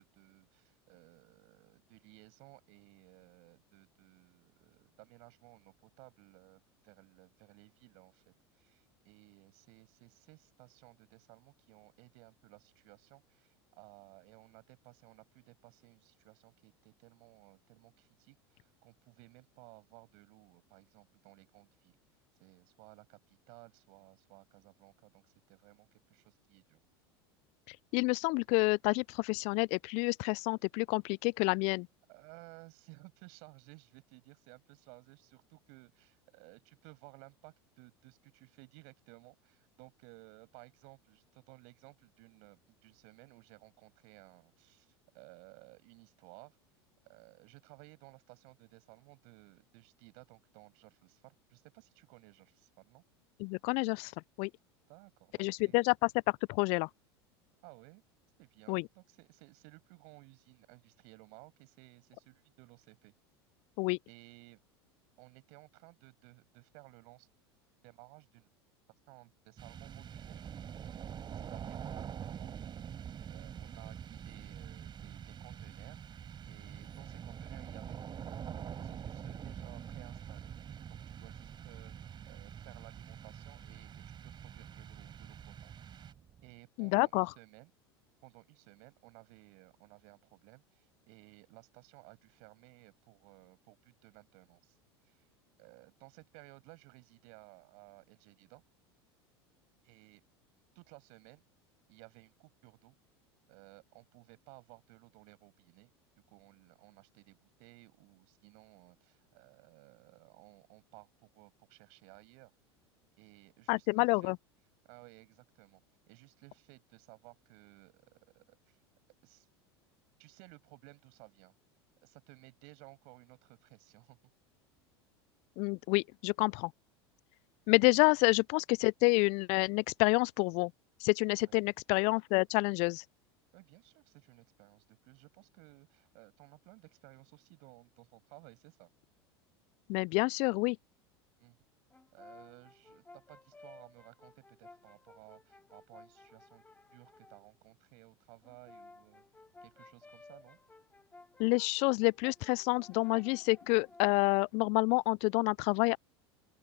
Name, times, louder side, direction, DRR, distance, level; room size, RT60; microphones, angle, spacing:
voice 1, 0.0-8.2 8.6-22.0 22.4-26.8 32.1-46.6 47.1-53.0 54.9-55.9 57.6-58.0 58.4-63.1 64.1-64.6 65.2-67.3 67.8-68.5 69.1-70.5 70.8-72.7 73.2-80.5 80.9-85.7 86.4-87.7 88.2-94.7 95.0-95.3 95.6-98.6 99.8-100.2 100.8-101.4 101.9-103.0 103.5-105.9 106.3-112.5 113.2-114.3 114.9-115.8 116.1-118.8 119.2-119.5 120.2-121.5 122.0-124.2 131.4-131.6 133.5-138.9 141.4-141.6 142.1-146.6 146.9-149.2 149.6-150.6, right 37 dB, 60° right, 7.0 m, -58 dB
voice 2, 27.7-31.9 53.4-54.1 54.4-54.5 55.4-55.9 56.3-56.9 58.7-58.8 63.8-64.0 86.8-87.3 113.7-114.4 125.6-126.7 127.7-130.7 131.0-133.0 139.9-140.8 151.4-156.0, left 30 dB, 50° left, 0.4 m, -28 dB
sound 1, 69.6-86.5, right 8 dB, 35° right, 5.9 m, -45 dB
Brass instrument, 141.9-147.5 148.4-154.3, left 3 dB, 10° left, 2.7 m, -57 dB
open air
hypercardioid pair, 85°, 14 cm